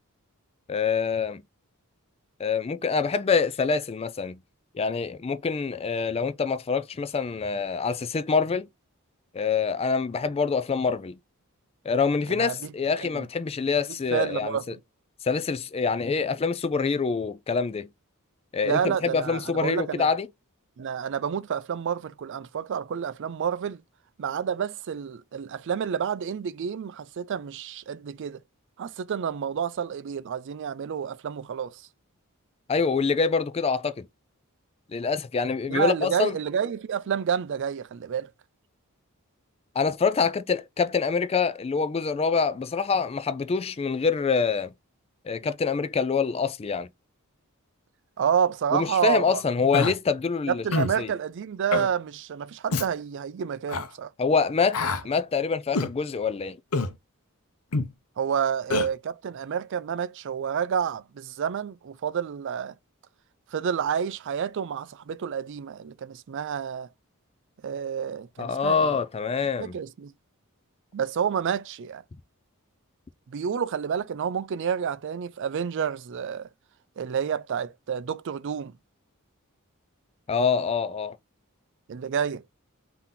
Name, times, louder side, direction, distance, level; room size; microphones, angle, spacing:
voice 1, 0.7-1.4 2.4-4.4 4.7-8.7 9.3-11.2 11.9-14.8 15.2-17.9 18.5-20.3 32.7-34.1 34.9-36.4 39.8-44.7 45.3-46.9 48.7-50.6 51.0-51.1 54.2-56.6 68.4-69.7 80.3-81.2, left 5 dB, 25° left, 0.3 m, -25 dB
voice 2, 12.3-12.7 13.0-13.3 14.1-14.8 18.6-20.1 20.8-23.8 24.2-28.4 28.8-31.8 35.7-38.3 48.2-49.4 50.5-54.1 58.2-62.7 63.5-66.9 67.6-69.0 69.6-70.1 70.9-72.0 73.3-76.5 77.0-78.7 81.9-82.4, right 7 dB, 55° right, 0.4 m, -29 dB
Human voice, 49.7-49.9 50.7-51.0 51.7-51.9 52.7-52.9 53.7-53.9 54.7-55.0 55.7-55.9 56.7-56.9 57.7-57.9 58.7-58.9, left 3 dB, 85° left, 0.8 m, -26 dB
3.8 x 2.9 x 3.6 m
head